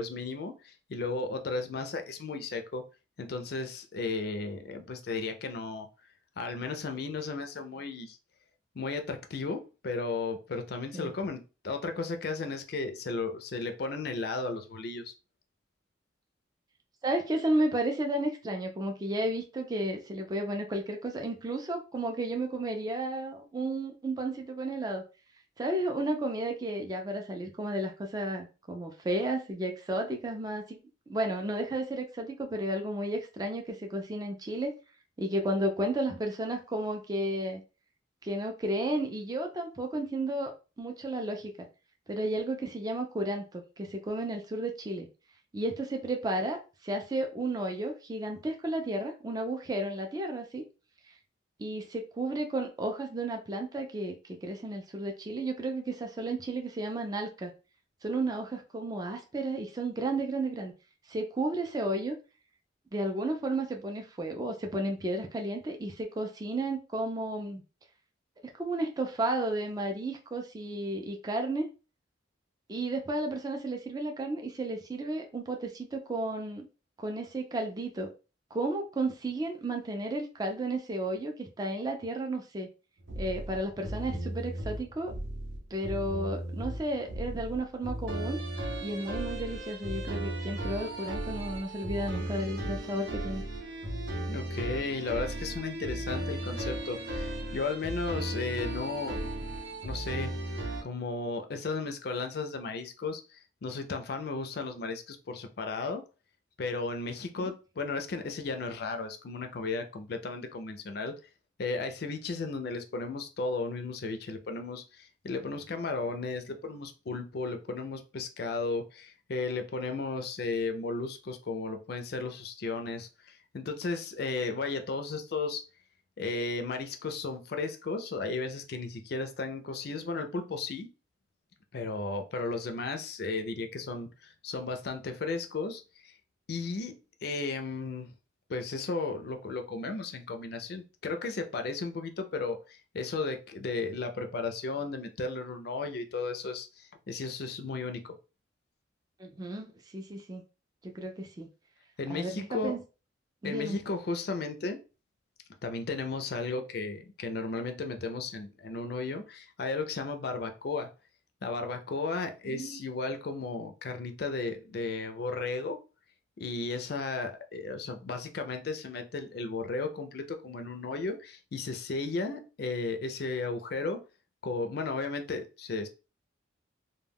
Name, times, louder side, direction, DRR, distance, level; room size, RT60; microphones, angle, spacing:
voice 1, 0.0-2.8 3.2-5.9 6.4-8.2 8.8-15.1 94.3-100.3 100.8-106.0 106.6-111.2 111.6-125.6 126.2-130.9 131.7-136.1 136.5-137.0 137.2-138.1 138.5-148.2 152.0-152.8 153.4-154.8 155.6-160.9 161.4-165.8 166.4-174.0 174.4-175.9, left 3 dB, 55° left, 6 dB, 0.4 m, -35 dB
voice 2, 17.0-25.0 25.6-30.8 31.1-34.7 35.2-37.6 38.2-41.7 42.1-45.1 45.5-50.6 51.1-51.2 51.6-57.5 58.0-60.7 61.1-62.1 62.9-67.6 68.6-71.7 72.7-76.7 77.0-78.1 78.5-82.7 83.2-85.1 85.7-88.4 88.8-93.4 107.4-107.5 149.2-150.4 150.8-151.5 152.1-152.8 153.4-153.8 162.5-162.8, right 1 dB, 20° right, 4 dB, 0.3 m, -33 dB
sound 1, 83.0-100.8, right 1 dB, 70° right, 0.6 m, -36 dB
2.2 x 2.2 x 3.3 m, 0.32 s
head